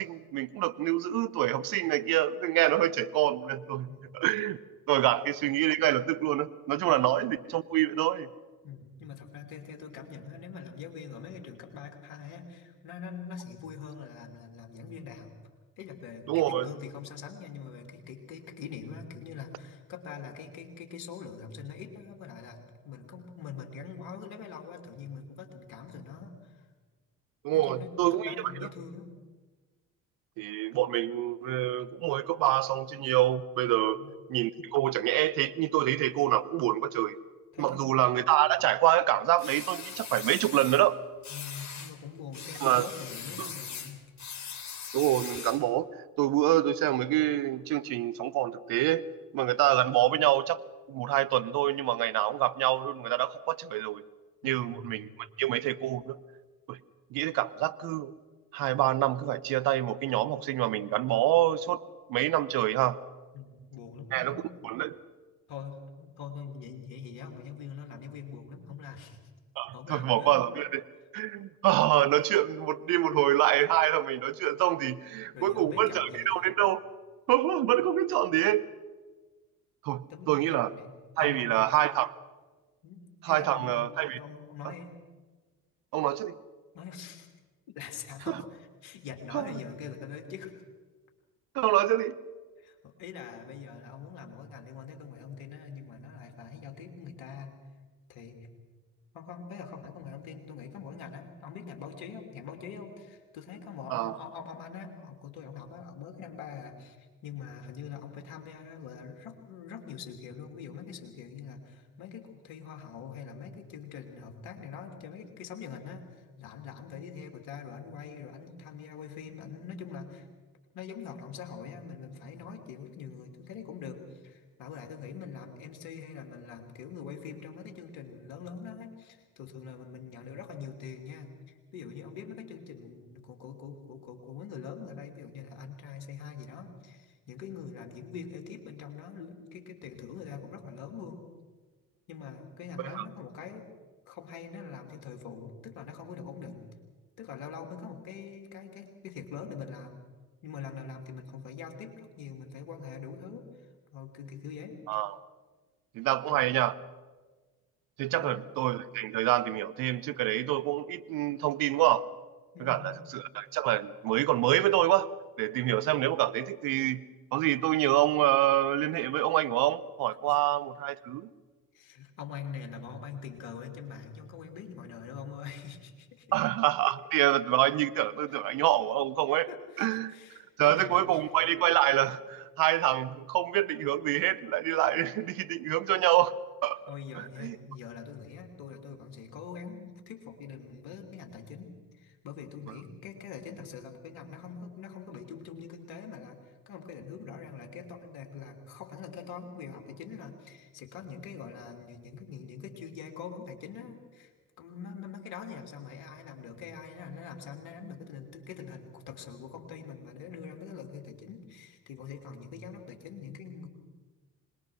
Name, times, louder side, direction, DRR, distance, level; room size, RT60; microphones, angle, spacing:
voice 1, 0.0-4.6 4.9-8.3 16.3-16.7 27.4-28.3 30.4-34.0 34.3-37.2 37.6-41.0 42.6-42.9 43.4-43.5 44.9-45.9 46.2-49.0 49.3-50.6 50.9-54.0 54.4-55.1 55.4-56.2 56.7-56.8 57.1-58.1 58.5-61.8 62.1-63.0 64.1-65.0 69.6-70.8 71.1-76.8 77.3-78.6 79.8-80.7 81.2-82.1 83.2-84.2 85.9-86.3 88.3-88.4 89.3-89.5 91.5-92.1 103.9-104.2 142.9-143.0 154.9-155.2 156.0-156.8 158.0-162.0 162.6-165.1 165.4-167.0 167.3-171.3 176.3-179.5 179.8-180.1 180.6-186.3 186.6-186.8 187.2-187.6, right 15 dB, 55° right, 15 dB, 0.9 m, -26 dB
voice 2, 3.9-4.2 6.9-7.0 8.6-15.3 15.8-26.7 27.5-29.1 33.7-34.1 37.5-38.0 41.3-44.0 54.4-54.9 63.3-64.5 65.5-69.2 69.7-70.4 75.3-76.3 80.1-80.9 81.2-81.8 82.8-84.9 86.7-87.3 87.7-90.5 92.6-97.5 98.1-98.5 99.1-120.3 120.7-141.2 142.1-143.7 144.1-146.7 147.2-150.0 150.4-154.8 156.2-156.4 158.1-158.4 162.5-162.9 170.3-170.4 171.7-176.4 176.9-177.0 178.3-178.4 179.5-181.2 186.9-204.3 204.6-213.7, left 7 dB, 70° left, 3 dB, 3.2 m, -44 dB
sound 1, 39.4-40.8 41.2-41.9 42.3-45.7, left 7 dB, 40° left, 3.9 m, -41 dB
26.0 x 20.0 x 6.4 m, 1.3 s
hypercardioid pair, 50°, 41 cm